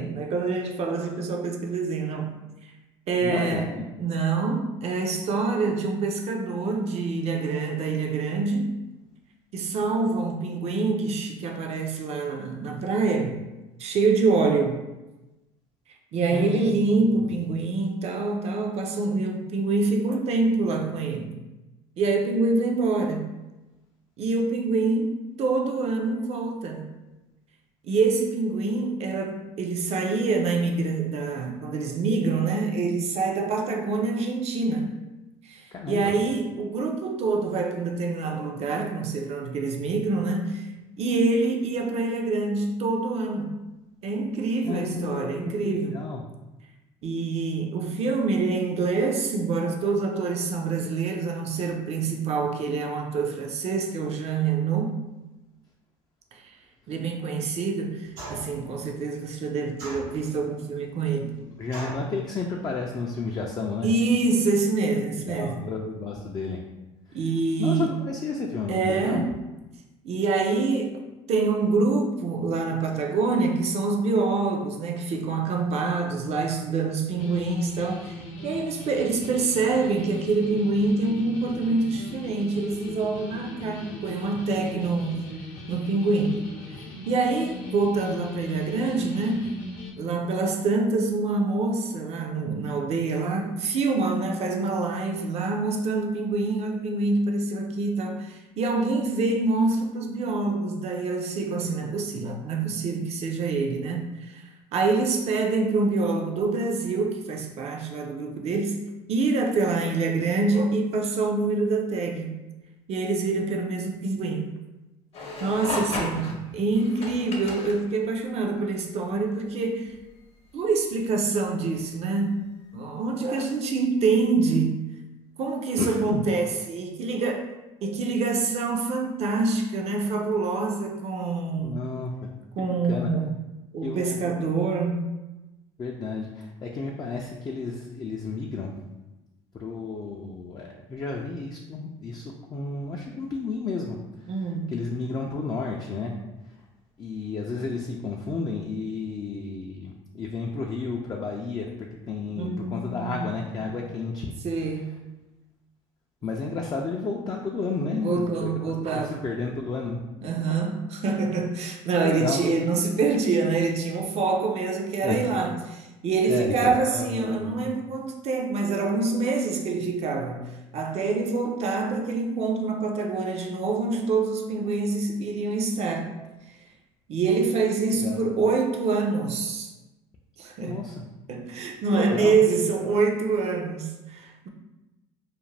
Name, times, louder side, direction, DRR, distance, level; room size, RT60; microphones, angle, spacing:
voice 1, 0.0-2.3 3.1-3.7 4.0-8.8 9.5-13.4 13.8-14.8 16.1-21.4 22.0-23.3 24.2-26.9 27.8-34.9 35.5-40.7 41.0-43.7 44.0-46.0 47.0-55.0 56.9-61.3 63.8-65.6 67.1-67.9 68.7-69.3 70.0-78.2 78.4-85.2 85.7-86.5 87.1-89.5 90.0-104.4 104.7-112.4 112.9-114.5 115.4-116.3 116.5-119.9 120.5-122.4 122.7-124.8 125.4-127.4 127.8-131.8 132.6-133.3 133.7-135.1 144.3-144.7 152.4-153.2 154.4-155.0 158.0-159.2 160.2-176.1 177.1-179.7 180.4-180.8 181.3-184.5, right 3 dB, 55° right, 3 dB, 0.5 m, -26 dB
voice 2, 3.2-3.9 16.3-16.7 17.1-17.3 35.7-36.1 44.6-46.2 61.5-63.9 65.2-66.6 67.1-67.3 67.6-69.2 115.9-116.4 125.8-126.3 131.6-132.3 132.6-133.1 133.8-134.5 135.8-138.8 139.5-146.1 147.0-154.3 154.7-154.9 156.2-158.5 158.9-160.0 162.0-162.5 165.0-165.2 166.2-167.7 177.9-178.2 180.6-181.0 181.9-182.4, left 4 dB, 30° left, 0 dB, 0.3 m, -32 dB
bullet hits the car, 58.2-58.6 59.8-60.5 61.7-62.1, right 2 dB, 85° right, 0.9 m, -38 dB
sound 1, 77.2-89.9, left 1 dB, 85° left, 0.6 m, -39 dB
sound 2, 115.1-117.8 119.8-120.0 121.3-121.4, left 2 dB, 50° left, 0.8 m, -34 dB
2.4 x 2.1 x 3.2 m, 1.0 s
supercardioid pair, 85°, 13 cm